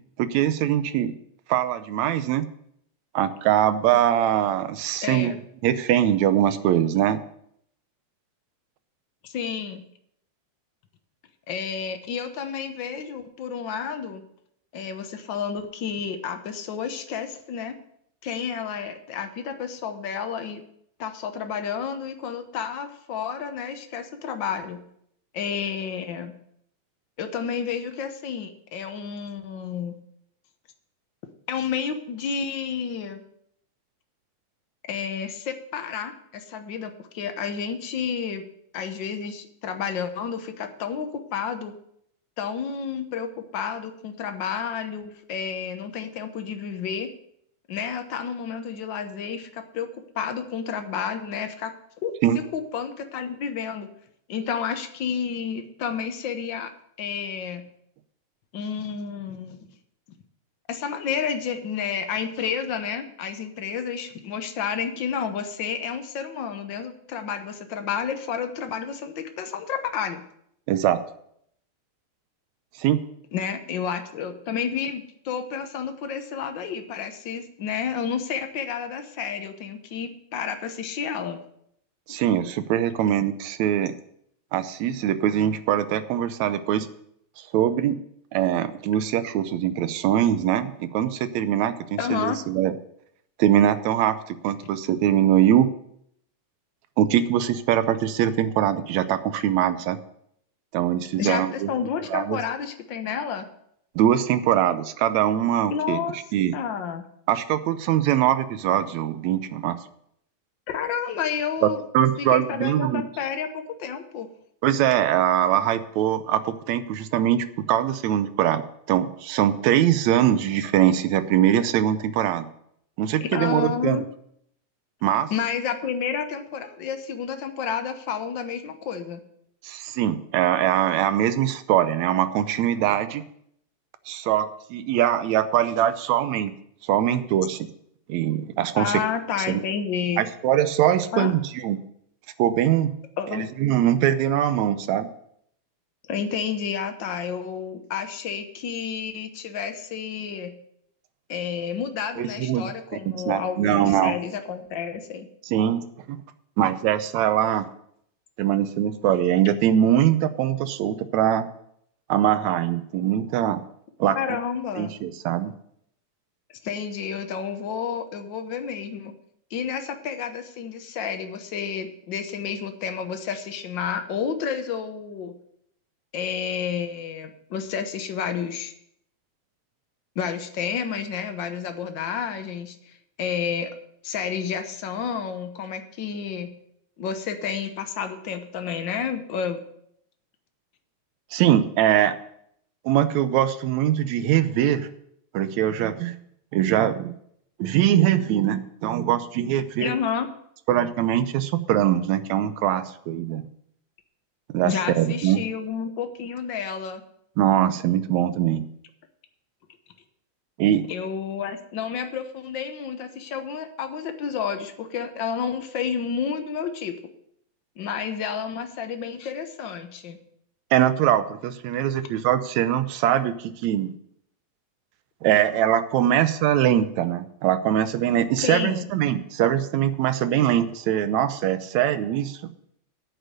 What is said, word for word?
Porque se a gente fala demais, né, acaba sendo é. refém de algumas coisas, né? Sim. É, e eu também vejo, por um lado, é, você falando que a pessoa esquece, né, quem ela é, a vida pessoal dela e tá só trabalhando, e quando tá fora, né, esquece o trabalho. É, eu também vejo que, assim, é um, é um meio de é, separar essa vida, porque a gente... às vezes, trabalhando, fica tão ocupado, tão preocupado com o trabalho, é, não tem tempo de viver, né? Tá num momento de lazer e fica preocupado com o trabalho, né? Ficar se culpando porque tá vivendo. Então, acho que também seria é, um... essa maneira de, né, a empresa, né, as empresas mostrarem que não, você é um ser humano, dentro do trabalho você trabalha e fora do trabalho você não tem que pensar no trabalho. Exato. Sim. Né, eu acho, eu também vi, tô pensando por esse lado aí, parece, né, eu não sei a pegada da série, eu tenho que parar para assistir ela. Sim, eu super recomendo que você assista, depois a gente pode até conversar depois sobre... É, o que você achou, suas impressões, né? E quando você terminar, que eu tenho certeza que você vai terminar tão rápido quanto você terminou You, o que, que você espera para a terceira temporada, que já está confirmado, sabe? Então, eles fizeram... Já são duas temporadas que tem nela? Duas temporadas, cada uma, o quê? Acho que, acho que ao todo são dezenove episódios, ou vinte no máximo. Caramba, eu fiquei sabendo da série há pouco tempo. Pois é, ela hypou há pouco tempo justamente por causa da segunda temporada. Então, são três anos de diferença entre a primeira e a segunda temporada. Não sei porque demorou ah, tanto, mas... Mas a primeira temporada e a segunda temporada falam da mesma coisa. Sim, é, é, a, é a mesma história, né? É uma continuidade, só que... E a, e a qualidade só aumenta, só aumentou, assim. E as consequências... Ah, tá, entendi. A história só expandiu. Ah. Ficou bem... Eles não, não perderam a mão, sabe? Eu entendi. Ah, tá. Eu achei que tivesse é, mudado na história, como né? algumas não, séries não. acontecem. Sim, mas essa, ela permaneceu na história. E ainda tem muita ponta solta pra amarrar. Ainda tem muita... Caramba! Encher, sabe? Entendi. Então eu vou, eu vou ver mesmo. E nessa pegada assim de série, você, desse mesmo tema, você assiste mais outras ou é, você assiste vários, vários temas, né? Várias abordagens, é, séries de ação, como é que você tem passado o tempo também, né? Sim, é uma que eu gosto muito de rever, porque eu já, eu já vi e revi, né? Então eu gosto de rever uhum. esporadicamente é Sopranos, né? Que é um clássico aí da, da já série. Já assisti né? um pouquinho dela. Nossa, é muito bom também. E... Eu não me aprofundei muito, assisti alguns, alguns episódios, porque ela não fez muito do meu tipo. Mas ela é uma série bem interessante. É natural, porque os primeiros episódios você não sabe o que que... É, ela começa lenta, né? Ela começa bem lenta. E Severance também. Severance também começa bem lenta. Você, nossa, é sério isso?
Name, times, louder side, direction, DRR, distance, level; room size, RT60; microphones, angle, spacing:
voice 1, 0.2-1.1 1.5-2.5 3.2-5.3 5.6-7.2 52.2-52.4 70.7-71.0 72.8-73.0 82.1-83.9 84.5-86.9 87.4-88.0 88.3-92.7 93.4-95.7 97.0-100.0 100.7-101.7 102.1-102.4 104.0-106.0 106.3-106.6 107.3-109.8 111.6-113.0 114.6-118.6 118.9-122.5 123.0-124.0 125.0-125.3 129.6-133.2 134.1-136.5 136.9-137.7 138.1-139.0 139.5-139.6 140.2-141.8 142.4-142.9 143.3-145.1 152.2-152.6 153.3-154.1 155.5-156.2 156.6-157.7 158.4-161.5 162.1-163.6 164.0-164.2 164.8-165.5 191.3-192.2 192.9-194.9 195.3-196.2 196.5-197.2 197.6-199.9 200.7-203.4 204.5-205.4 207.4-208.7 210.6-210.9 220.7-223.9 225.2-232.4, right 11 dB, 80° right, 13 dB, 2.0 m, -22 dB
voice 2, 5.0-5.4 9.2-9.8 11.5-14.2 14.7-17.8 18.2-20.6 21.0-24.8 25.3-26.3 27.2-30.0 31.5-33.2 34.9-38.4 38.7-41.7 42.4-47.1 47.7-49.9 50.1-51.7 52.0-53.9 54.3-56.7 57.0-57.6 58.5-59.7 60.7-70.2 73.3-81.4 92.0-92.4 101.2-103.5 105.7-106.2 106.5-107.0 110.7-111.8 112.2-114.3 123.2-124.0 125.3-129.2 138.8-140.2 141.1-141.3 143.2-143.5 146.1-150.5 151.3-155.3 164.1-164.9 166.6-169.1 169.5-175.3 176.1-178.7 180.1-183.7 184.0-186.5 187.0-189.6 199.8-200.3 204.6-207.0 210.9-216.9 217.8-220.2 228.4-228.9, left 7 dB, 65° left, 7 dB, 1.2 m, -30 dB
9.3 x 6.8 x 7.8 m, 0.71 s
omnidirectional pair, 3.3 m